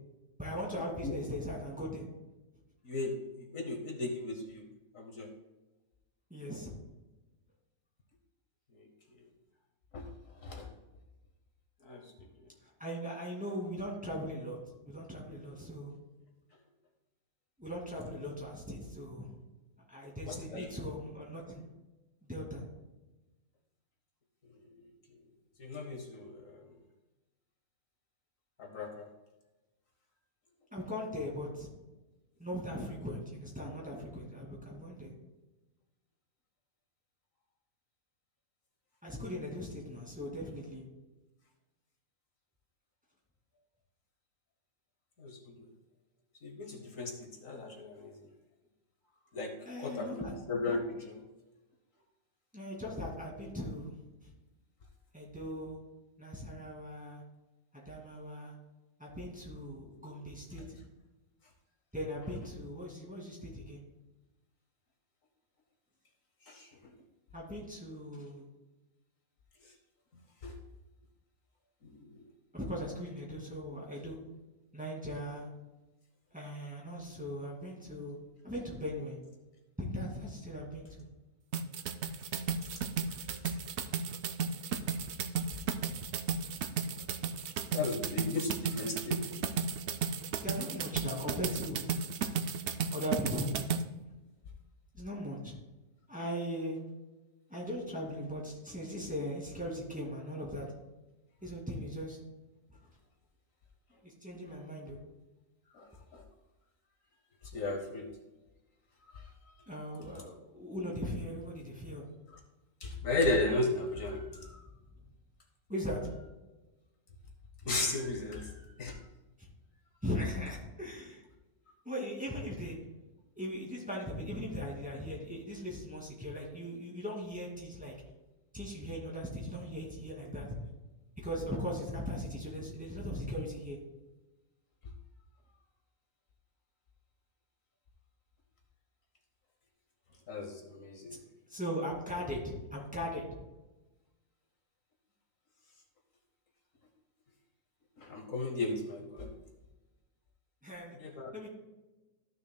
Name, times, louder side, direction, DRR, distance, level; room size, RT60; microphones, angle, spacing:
voice 1, 0.4-2.0 6.3-6.7 12.8-14.6 14.8-15.9 17.6-19.3 19.9-21.6 22.3-22.6 30.7-31.7 32.4-35.1 39.0-40.8 49.7-50.3 50.6-50.8 52.5-53.9 54.2-54.3 55.1-55.8 56.2-57.2 57.7-58.5 59.0-60.8 61.9-63.8 67.3-68.5 72.5-74.2 74.7-75.5 76.3-78.2 78.4-79.2 79.8-81.1 90.4-91.9 92.9-93.6 94.9-95.5 96.1-96.8 97.5-100.7 101.4-102.2 104.0-105.0 109.7-112.1 115.7-116.1 120.0-121.2 121.8-122.8 123.4-128.0 128.5-130.5 131.2-133.8 141.1-141.2 141.5-143.2 150.6-151.0 151.3-151.5, equal, 5° right, -3 dB, 2.2 m, -39 dB
voice 2, 2.8-4.6 4.9-5.3 8.7-8.9 9.9-10.1 10.4-10.7 11.8-12.0 20.3-20.7 25.6-26.6 28.6-29.1 45.2-45.6 46.4-48.1 49.3-49.5 49.8-51.2 60.5-60.6 66.5-66.7 70.4-70.5 71.8-72.1 83.3-83.4 87.7-89.4 105.7-106.2 107.5-108.1 109.1-109.2 112.8-114.6 117.6-118.5 118.8-118.9 140.3-141.2 148.0-149.3 151.0-151.3, left 2 dB, 65° left, 2 dB, 1.4 m, -35 dB
sound 1, 81.5-93.8, right 6 dB, 65° right, 0.7 m, -34 dB
13.5 x 6.6 x 2.2 m, 1.1 s
omnidirectional pair, 1.6 m